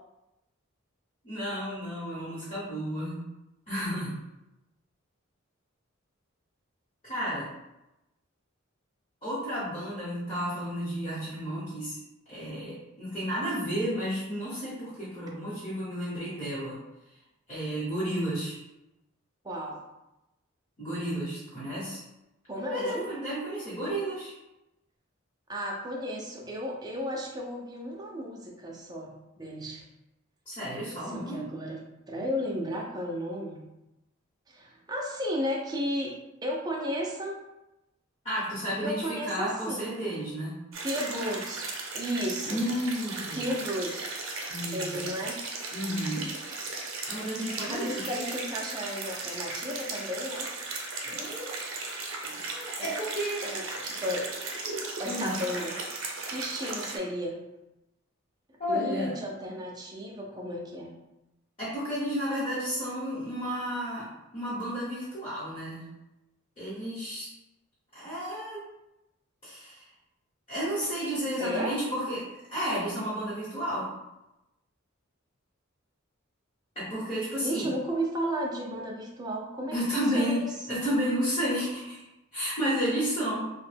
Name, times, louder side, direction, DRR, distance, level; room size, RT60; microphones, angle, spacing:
voice 1, 1.2-3.2 3.7-4.2 7.0-7.5 9.2-12.0 12.3-16.8 17.1-17.2 17.5-18.6 20.8-22.0 22.7-24.3 30.5-31.5 38.2-40.6 42.4-43.5 44.5-45.1 45.7-46.3 47.1-48.1 51.0-51.6 52.2-53.5 55.0-55.4 58.6-59.2 61.6-65.9 66.6-67.3 67.9-68.6 69.4-69.9 70.5-73.9 76.7-77.7 79.7-82.1 82.3-83.5, equal, 25° left, -11 dB, 0.9 m, -32 dB
voice 2, 19.4-19.8 22.5-23.1 25.5-29.8 31.1-31.8 32.1-33.6 34.5-36.1 36.4-37.4 38.8-39.9 40.8-41.7 41.9-42.6 43.4-44.0 44.7-45.4 47.6-50.5 53.4-54.3 55.0-55.7 56.3-57.4 58.7-60.9 71.4-71.8 77.4-80.5, equal, 20° right, -1 dB, 0.4 m, -33 dB
sound 1, 40.7-57.0, right 3 dB, 65° right, 0.6 m, -36 dB
2.8 x 2.1 x 3.3 m, 0.94 s
head